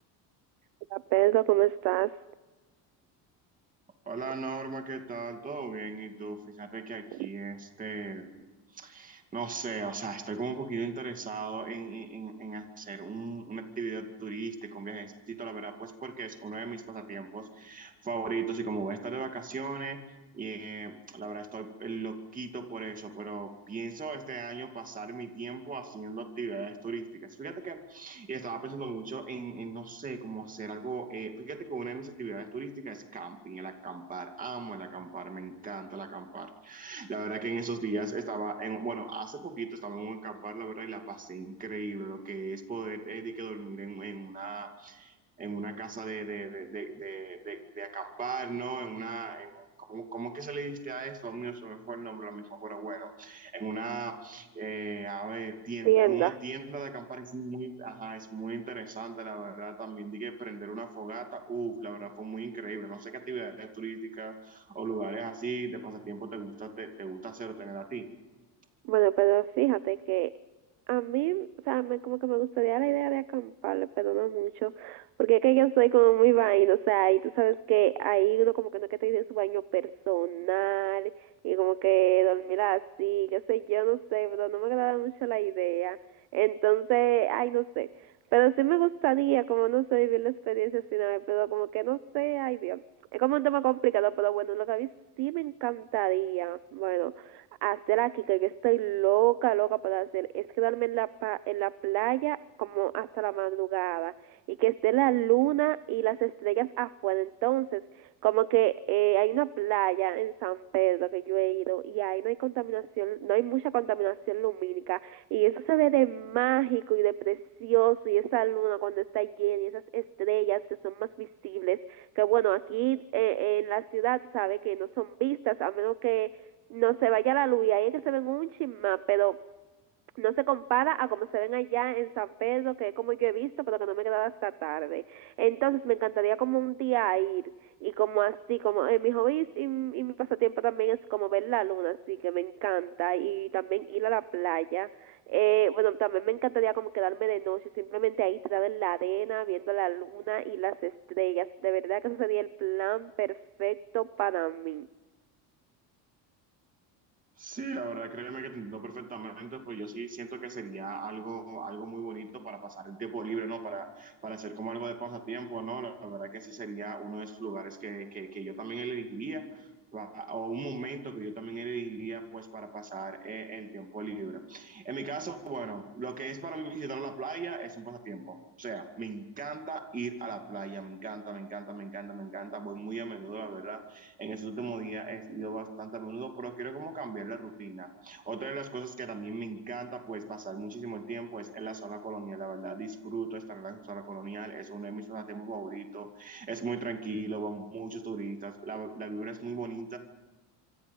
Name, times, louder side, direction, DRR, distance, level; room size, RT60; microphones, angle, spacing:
voice 1, 0.9-2.2 7.2-7.3 55.8-56.4 68.9-70.3 70.9-86.0 86.3-87.9 88.3-92.8 93.1-94.9 95.2-126.3 126.7-129.4 130.2-137.4 137.8-154.9, right 18 dB, 60° right, 17 dB, 0.6 m, -27 dB
voice 2, 4.1-20.1 20.3-68.1 157.4-200.0, right 4 dB, 20° right, 5 dB, 2.3 m, -38 dB
26.0 x 25.0 x 5.5 m, 1.2 s
cardioid pair, 165°, 42 cm